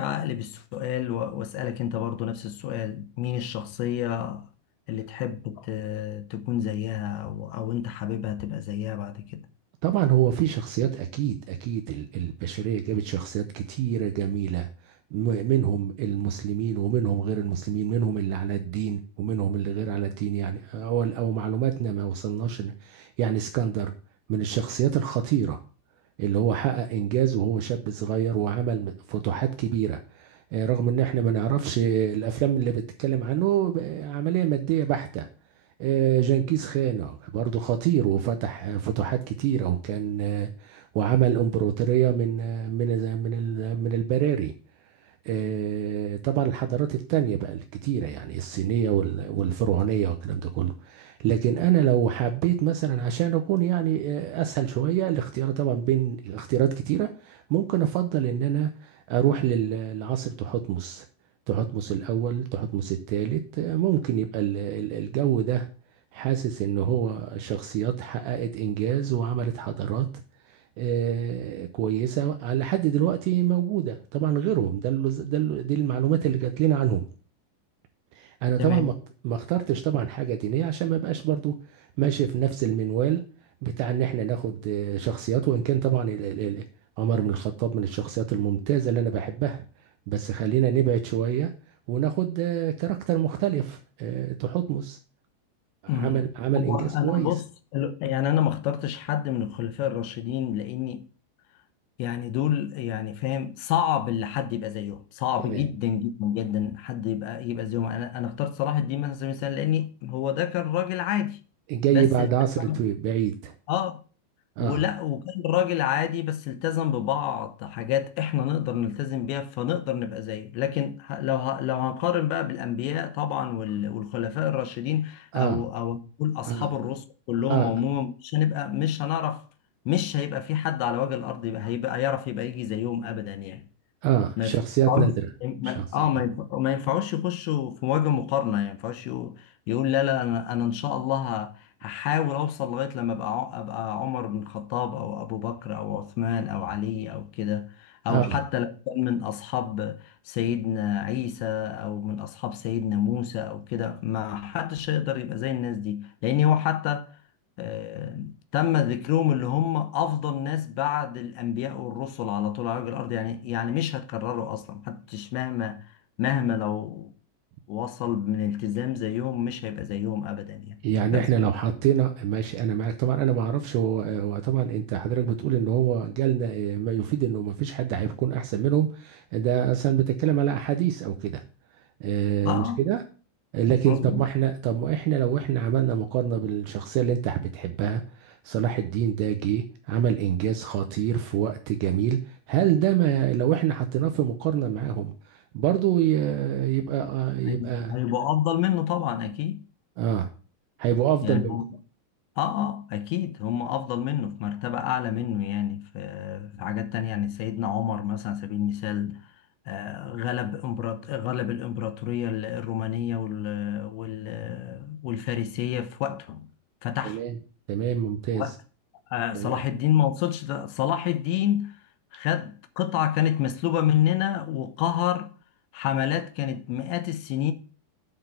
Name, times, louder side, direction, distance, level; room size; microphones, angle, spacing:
voice 1, 0.0-4.5 4.9-9.5 78.6-78.9 95.9-97.4 97.7-101.0 102.0-111.4 111.9-112.3 112.6-112.8 113.7-114.0 114.6-129.4 129.9-133.6 134.4-134.6 134.9-135.1 135.4-157.1 157.6-165.8 166.2-167.1 167.7-170.8 171.1-171.3 182.4-182.8 183.9-184.2 197.4-199.6 201.2-201.7 202.4-209.2 209.7-216.5 216.8-217.2 218.4-218.5 219.1-221.8 222.1-225.3 225.7-227.5, left 11 dB, 85° left, 2.6 m, -28 dB
voice 2, 9.8-14.7 15.1-23.9 24.3-25.6 26.2-35.3 35.8-44.5 45.3-61.1 61.5-65.7 66.1-70.1 70.8-77.0 78.2-78.9 79.2-83.2 83.6-86.6 87.0-89.7 90.1-91.5 91.9-95.0 96.0-97.3 105.4-105.6 111.7-113.5 114.6-114.8 125.3-125.6 126.5-126.7 127.5-127.7 134.0-135.1 135.8-135.9 148.1-148.4 170.8-181.4 182.0-183.0 183.5-198.0 200.0-200.3 200.8-201.6 217.0-217.4 217.7-218.5 219.4-219.6, right 11 dB, 90° right, 2.5 m, -25 dB
8.9 x 3.9 x 6.6 m
omnidirectional pair, 5.6 m